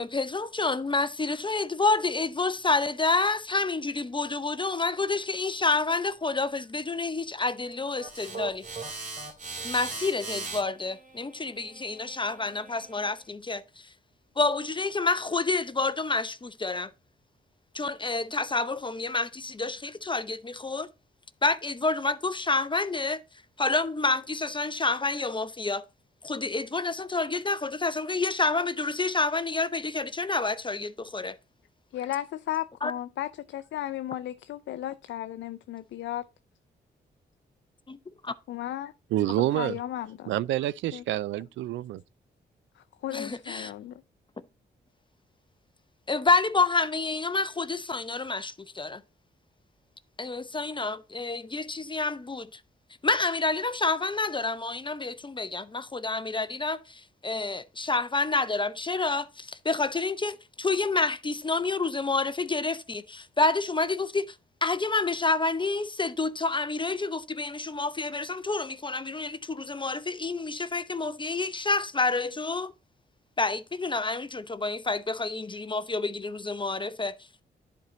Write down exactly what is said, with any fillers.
پدرام جان مسیر تو ادوارد ادوارد سر دست همینجوری بدو بدو اومد گفتش که این شهروند خدافز بدون هیچ ادله و استدلالی. مسیرت ادوارده، نمیتونی بگی که اینا شهروندن پس ما رفتیم. که با وجود اینکه من خود ادواردو مشکوک دارم، چون تصور کنم یه مهدی سیداش خیلی تارگت میخورد، بعد ادوارد اومد گفت شهرونده، حالا مهدی اصلا شهروند یا مافیا، خود ادوارد اصلا تارگت نخورد. تو تصور کن یه شهروند به درستی شهروند نگه رو پیدا کرده، چرا نباید تارگت بخوره؟ یه لحظه صبر کن بچه، کسی امیر مالکی رو بلاک کرده نمیتونه بیاد. اومد تو آخه رومه، پیامم داد. من بلاکش کردم ولی تو رومه. خودش پیام داد. ولی با همه اینا من خود ساینا رو مشکوک دارم. اه، ساینا اه، یه چیزی هم بود، من امیرعلی رو شهروند ندارم، ما اینم بهتون بگم، من خود امیرعلی رو اه، شهروند ندارم. چرا؟ به خاطر اینکه تو یه مهدیس نامی رو روز معارفه گرفتی، بعدش اومدی گفتی اگه من به شهروندی این سه دوتا امیرایی که گفتی بینشون مافیا برسم تو رو میکنم بیرون. یعنی تو روز معارفه این میشه فکر مافیا یک شخص برای تو؟ بعید میدونم امیر جون تو با این فکر بخوای اینجوری مافیا بگیری روز معارفه.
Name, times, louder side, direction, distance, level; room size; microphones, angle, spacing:
voice 1, 0.0-8.6 9.6-13.9 14.4-16.9 17.7-20.9 21.4-23.2 23.6-25.8 26.2-31.4 32.8-32.9 37.9-38.0 43.1-43.7 46.1-49.0 50.2-52.6 53.0-64.3 64.6-72.7 73.4-77.1, left 3 dB, 25° left, 0.7 m, -28 dB
sound 1, 8.0-13.1, right 4 dB, 40° right, 2.6 m, -40 dB
voice 2, 31.9-36.3 38.5-38.9 39.5-40.3 40.9-41.0 42.7-44.0, left 12 dB, 80° left, 0.5 m, -35 dB
voice 3, 39.1-39.8 40.3-42.0, right 14 dB, 90° right, 0.4 m, -28 dB
10.5 x 4.5 x 3.8 m
cardioid pair, 55°, 19 cm